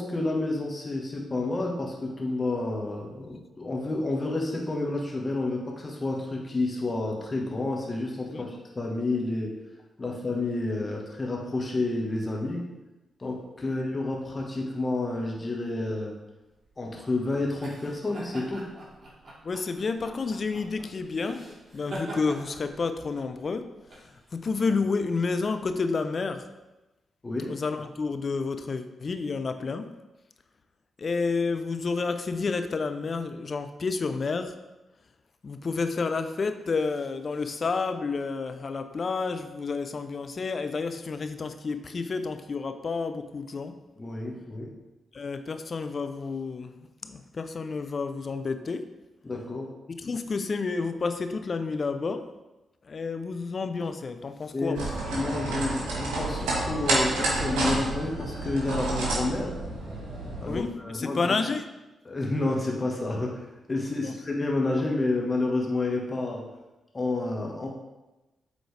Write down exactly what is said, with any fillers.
que la maison, c'est c'est pas mal parce que Toumba, on veut, on veut rester quand même naturel, on veut pas que ça soit un truc qui soit très grand, c'est juste entre la petite famille, les, la famille euh, très rapprochée et les amis. Donc euh, il y aura pratiquement, euh, je dirais, euh, entre vingt et trente personnes, c'est tout. Ouais, c'est bien. Par contre, j'ai une idée qui est bien. Ben, vu que vous ne serez pas trop nombreux, vous pouvez louer une maison à côté de la mer, Oui, aux alentours de votre ville, il y en a plein. Et vous aurez accès direct à la mer, genre pied sur mer. Vous pouvez faire la fête euh, dans le sable, euh, à la plage, vous allez s'ambiancer. Et d'ailleurs, c'est une résidence qui est privée, donc il n'y aura pas beaucoup de gens. oui, oui. Euh, personne va vous, personne ne va vous embêter. D'accord. Je trouve que c'est mieux. Vous passez toute la nuit là-bas et vous vous ambiancez. T'en penses Et quoi? moi, je, je pense surtout aux personnes mal parce qu'il y a la grand-mère. Oui. Alors, euh, C'est moi, pas nager? je- non, c'est pas ça. Et C'est c'est très bien ménagé, mais malheureusement, elle n'est pas en, euh, en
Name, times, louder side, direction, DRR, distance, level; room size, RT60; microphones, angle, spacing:
voice 1, 0.0-9.5 10.0-12.7 13.2-16.1 16.8-18.7 27.2-27.5 44.0-44.7 49.2-49.7 54.5-59.6 60.4-61.4 62.0-66.5 66.9-67.7, left 2 dB, 35° left, 0 dB, 1.5 m, -30 dB
sound 1, 16.5-25.7, right 1 dB, 50° right, 2.3 m, -44 dB
voice 2, 19.4-21.5 21.7-23.7 23.9-24.0 24.3-26.5 27.5-29.9 31.0-34.5 35.4-43.7 45.1-46.7 47.0-48.9 50.0-52.2 52.9-54.8 60.5-61.7 64.0-64.1, left 4 dB, 50° left, 9 dB, 0.6 m, -30 dB
sound 2, 54.7-60.6, right 2 dB, 85° right, 1.4 m, -29 dB
8.2 x 3.8 x 3.4 m, 1.0 s
supercardioid pair, 45°, 0 cm